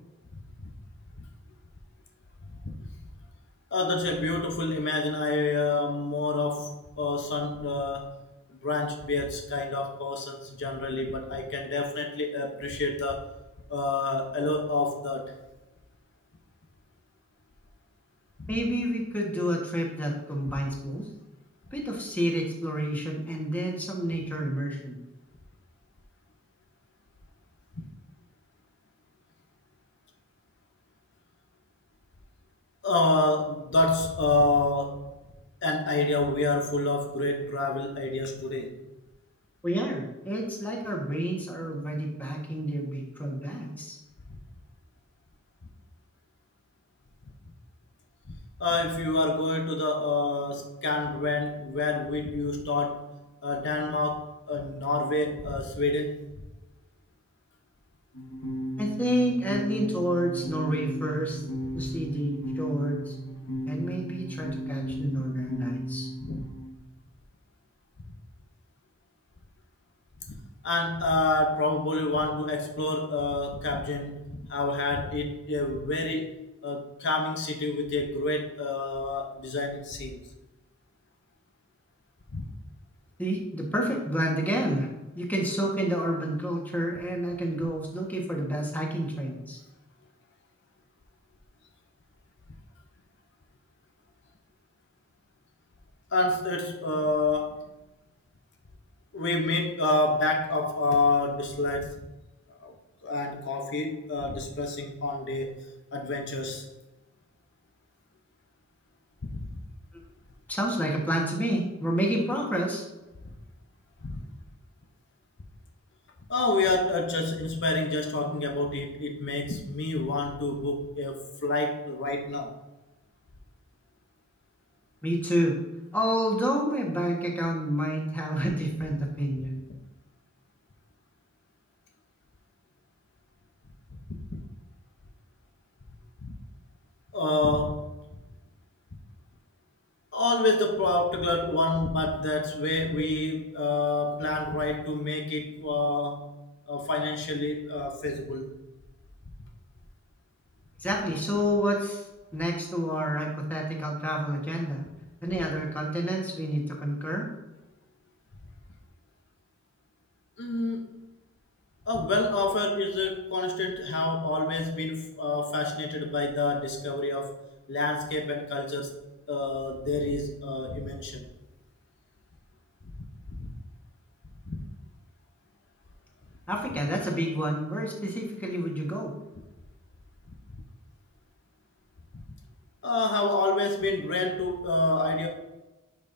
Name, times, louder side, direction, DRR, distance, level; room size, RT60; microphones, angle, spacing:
voice 1, 3.7-8.2 8.6-13.3 13.7-15.4 18.4-18.5 27.8-27.9 32.8-35.1 35.6-38.8 48.6-53.0 53.4-56.2 61.7-61.9 66.2-66.4 70.3-70.4 70.6-76.3 76.6-80.2 82.3-82.5 96.1-97.6 99.1-101.9 102.6-102.7 103.0-105.6 105.9-106.6 109.3-109.5 114.0-114.2 116.3-122.6 134.2-134.4 136.2-136.3 137.1-137.9 140.1-146.3 146.7-148.6 160.4-161.1 161.9-167.4 167.7-168.9 169.3-171.3 173.3-173.5 174.5-174.6 182.8-185.3, left 2 dB, 60° left, 3 dB, 0.8 m, -28 dB
voice 2, 18.5-21.1 21.7-25.0 39.6-44.0 58.8-61.4 61.7-63.1 63.6-66.1 83.2-84.9 85.1-89.6 109.9-110.0 110.5-112.9 125.0-125.5 125.9-129.6 150.8-152.0 152.3-154.8 155.2-157.3 176.5-179.1, equal, 10° left, -1 dB, 1.4 m, -29 dB
sound 1, 58.1-66.7, equal, 80° left, 1.4 m, -35 dB
10.5 x 5.6 x 2.7 m, 1.0 s
head